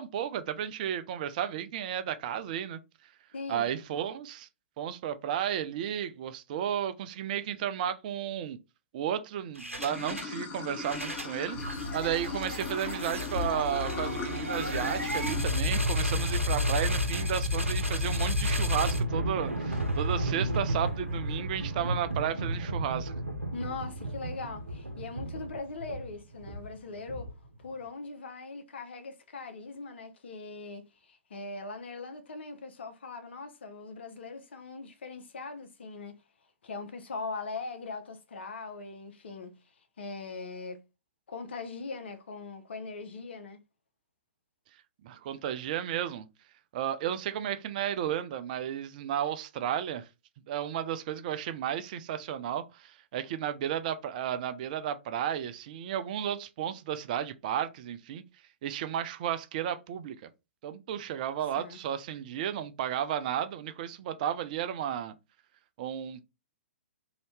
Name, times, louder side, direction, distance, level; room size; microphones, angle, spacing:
voice 1, 0.0-2.8 3.5-4.5 4.8-8.6 8.9-23.1 45.0-46.3 46.7-50.1 50.5-58.2 58.6-60.3 60.6-65.1 65.8-66.2, right 10 dB, 40° right, 0.4 m, -33 dB
voice 2, 3.3-3.7 23.5-27.3 27.6-36.2 36.6-39.6 40.0-40.8 41.3-43.6 61.6-61.8, left 3 dB, 60° left, 0.7 m, -41 dB
sound 1, 9.5-10.3 10.7-27.6, left 1 dB, 90° right, 0.7 m, -32 dB
Water / Sink (filling or washing), 9.8-15.5, left 5 dB, 20° left, 0.5 m, -39 dB
2.8 x 2.7 x 3.3 m
figure-of-eight pair, 115°, 7 cm